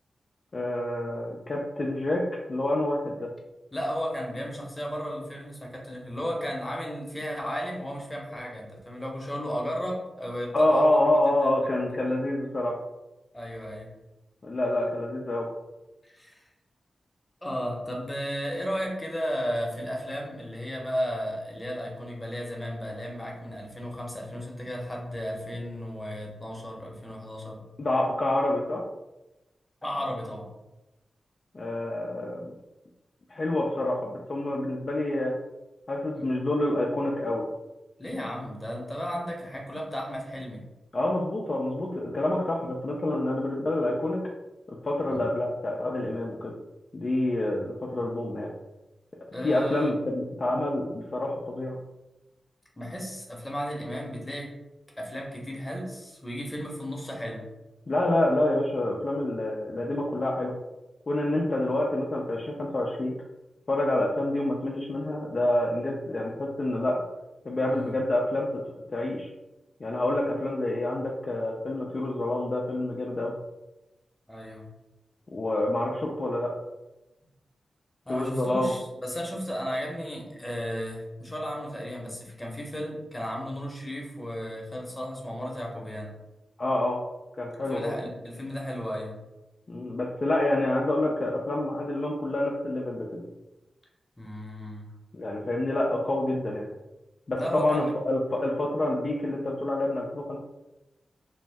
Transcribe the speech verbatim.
آه كابتن جاك اللي هو انا واحد ده. لا، هو كان بيعمل شخصيه بره الفيلم اسمها كابتن جاك، اللي هو كان عامل فيها عالم وهو مش فاهم حاجه، انت فاهم، اللي هو مش هيقول له اجرب او اه يطلع له اه اه معلومات انت اه آه، انت كان كان لذيذ بصراحة. ايوه ايوه. لا لا كان لذيذ أوي. اه طب آه، ايه رايك كده في الافلام اللي هي بقى اللي هي الايكونيك بقى، اللي هي زمان بقى، اللي هي معاك من ألفين وخمسة ألفين وستة كده لحد ألفين واتناشر ألفين وحداشر؟ ده ع- كعربي صح؟ عربي طبعا. آه حلوة بصراحة، بس هم بالنسبة لي حاسس مش دول الأيكونيك أوي. ليه يا عم؟ ده انت بقى عندك الحاجات كلها بتاع احمد حلمي. اه مظبوط، مظبوط كلامك صح، بس مثلا انا بالنسبه لي الايكونيك الفتره اللي قبلها بتاعت عادل امام وكده، دي آه، الفتره البوم يعني. في افلام أه. كانت بتتعمل بصراحه فظيعه. بحس افلام عادل امام بتلاقي افلام كتير هلس ويجي فيلم في النص حلو. لا لا لا يا باشا، الافلام ال- القديمه كلها حلوه. كون ان انت دلوقتي مثلا في ألفين وخمسة وعشرين تتفرج على الافلام دي وما تملش منها، ده انجاز يعني. تحس ان لا، كان بيعمل امم. بجد افلام تت- تعيش. يعني هقول لك افلام زي ايه، عندك آه، فيلم طيور الظلام، ده فيلم جامد قوي. ايوه. ومعرفش شفته ولا لا. انا طيور ما الظلام. شفتوش، بس انا شفت، انا عجبني أه مش هو اللي عامله تقريبا، بس في كان في فيلم كان عامله نور الشريف وخالد صالح اسمه عمارة يعقوبيان. اه اه كان حلو الفيلم ده برضه. الفيلم ده حلو، ايوه. مم، بس لا يعني عايز اقول لك افلام عادل امام كلها نفس الليفل ده كده. امم. يعني فاهمني، لا قوي جدا يعني. بس لا هو طبعا الف- كان. الف- الفتره البيك اللي انت بتقول عليها من ألفين وخمسة.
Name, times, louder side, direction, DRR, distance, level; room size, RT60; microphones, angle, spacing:
voice 1, 0.5-3.3 10.5-12.8 14.4-15.5 27.8-28.8 31.5-32.5 33.3-35.3 35.9-37.4 40.9-44.2 44.7-46.6 46.9-48.5 49.4-51.8 57.9-60.5 61.1-63.1 63.7-67.0 67.5-68.5 68.9-69.3 69.8-73.3 75.3-76.5 78.1-78.7 86.6-87.0 87.4-88.0 89.7-93.2 95.1-96.7 97.3-100.4, left 1 dB, 50° left, -2 dB, 0.4 m, -27 dB
voice 2, 3.7-11.1 11.4-11.7 12.1-12.2 13.3-13.9 16.0-16.5 17.4-27.6 29.8-30.5 36.1-36.2 38.0-40.6 45.1-45.2 49.3-49.9 52.8-54.5 55.0-57.5 67.7-67.9 74.3-74.7 78.1-86.1 87.7-89.2 94.2-94.9 97.4-97.9, equal, 20° left, -1 dB, 0.8 m, -34 dB
2.6 x 2.0 x 3.3 m, 1.0 s
cardioid pair, 50°, 0 cm